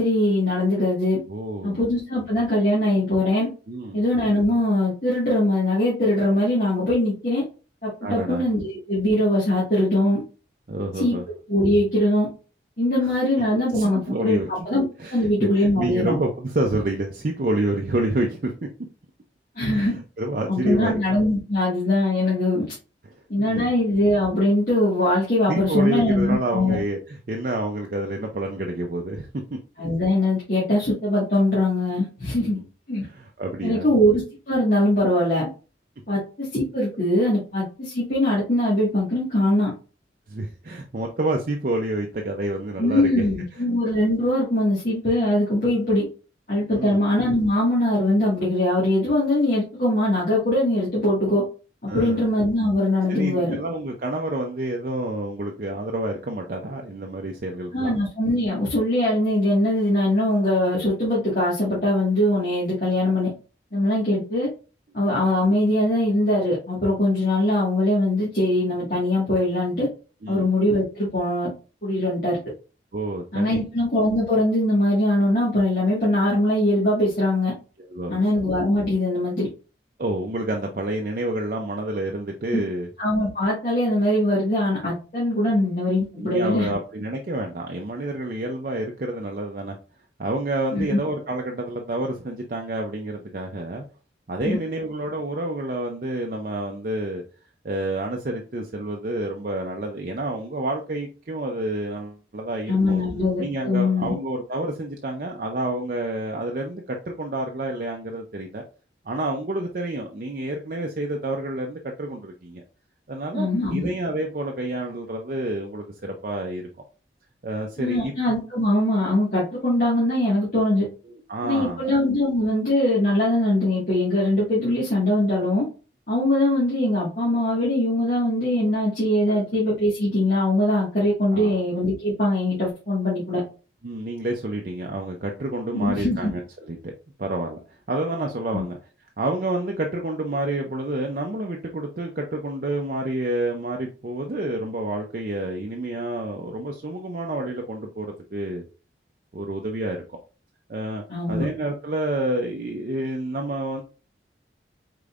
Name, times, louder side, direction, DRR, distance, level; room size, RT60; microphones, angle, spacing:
voice 1, 0.0-1.2 1.6-3.5 3.9-7.4 7.8-8.6 8.9-10.2 10.9-11.2 11.5-12.3 12.8-14.4 14.6-14.8 15.1-16.1 19.5-19.9 20.5-22.6 23.3-26.8 29.8-32.6 32.9-33.0 33.6-34.2 34.5-35.5 36.1-39.7 42.8-46.1 46.5-51.4 51.8-53.6 57.7-63.3 63.7-64.5 64.9-69.9 70.3-71.5 71.8-72.4 73.3-77.5 78.1-79.5 82.5-82.6 83.0-86.7 90.7-91.0 102.7-104.1 113.3-113.9 117.8-120.8 121.4-125.6 126.1-133.4 135.7-136.3 138.5-138.6 151.1-151.5, left 1 dB, 45° left, -8 dB, 1.6 m, -21 dB
voice 2, 1.3-1.8 3.7-4.0 8.0-8.4 10.7-11.2 13.0-13.1 13.7-14.5 15.0-18.5 19.7-21.0 23.4-23.7 25.5-29.3 32.2-32.5 33.0-33.9 40.3-43.3 45.7-45.8 46.7-47.0 51.9-52.2 53.1-58.0 70.2-70.5 72.9-73.6 77.9-78.2 80.0-82.9 86.2-89.7 90.2-93.8 94.3-97.2 97.6-103.0 103.4-108.6 109.1-112.6 113.1-116.7 117.4-118.1 121.1-121.9 129.3-129.4 131.3-131.6 133.8-136.9 137.2-137.6 137.9-138.8 139.2-148.1 148.3-148.6 149.3-150.0 150.7-153.8, right 1 dB, 50° right, 2 dB, 0.5 m, -28 dB
5.1 x 3.8 x 2.5 m, 0.35 s
head